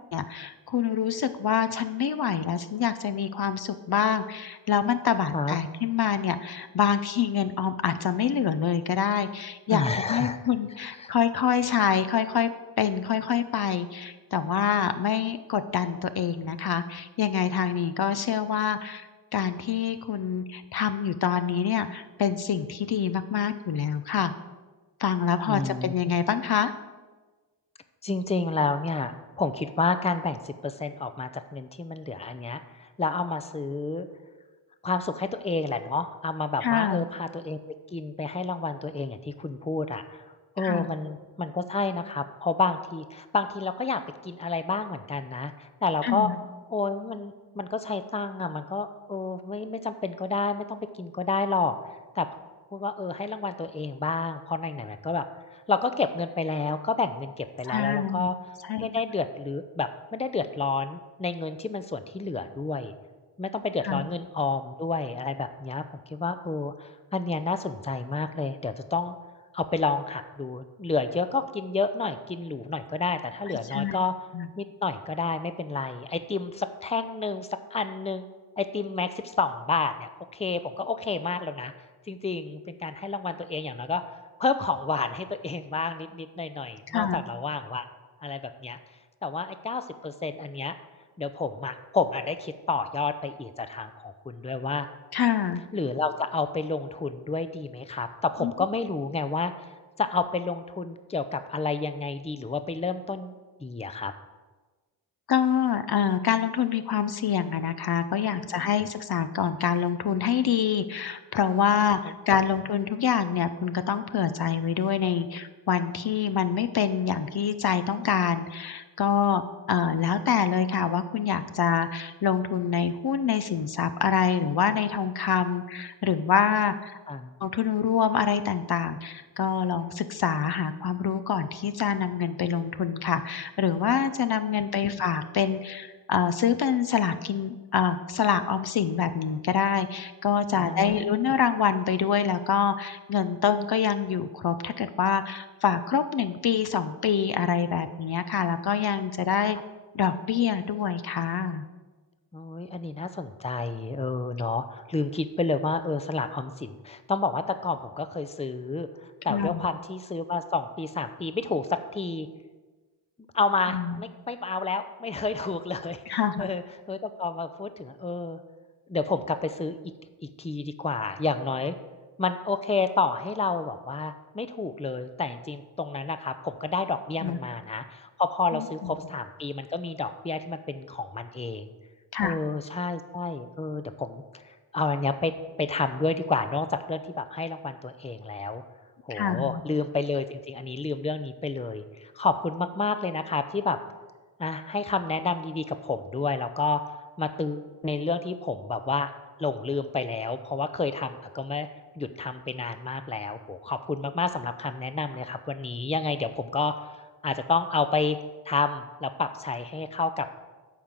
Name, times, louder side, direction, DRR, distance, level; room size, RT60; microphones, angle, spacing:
voice 1, 0.1-12.5 12.8-24.3 25.0-26.7 36.6-37.0 40.6-40.9 46.0-46.4 57.7-58.3 58.7-58.9 63.8-64.0 73.7-74.0 74.3-74.5 86.9-87.2 95.1-95.6 98.4-98.5 105.3-119.4 119.7-127.0 127.4-149.6 149.9-151.6 159.3-159.7 163.7-164.0 166.1-166.5 177.2-177.4 178.5-178.9 182.1-182.4 189.1-189.6, left 8 dB, 60° left, 12 dB, 0.5 m, -26 dB
voice 2, 9.7-10.4 11.0-11.2 25.5-25.9 28.0-34.1 34.8-37.6 37.9-46.3 46.7-51.8 52.1-52.3 52.7-55.2 55.5-58.4 58.8-62.9 63.4-69.2 69.5-74.1 74.6-78.3 78.6-81.7 82.1-84.0 84.4-87.8 88.2-88.8 89.2-90.7 91.2-94.9 95.7-99.5 100.0-104.1 108.5-108.7 112.3-112.4 127.1-127.3 134.9-135.0 140.6-141.2 152.3-162.3 163.3-166.6 166.9-168.4 168.9-169.8 170.4-171.7 172.2-181.7 182.2-185.3 185.6-188.6 189.0-193.8 194.4-199.1 199.4-201.7 202.0-207.0 207.2-208.2 208.5-210.3, left 4 dB, 15° left, 10 dB, 0.6 m, -30 dB
9.2 x 3.8 x 7.2 m, 1.3 s
cardioid pair, 45°, 44 cm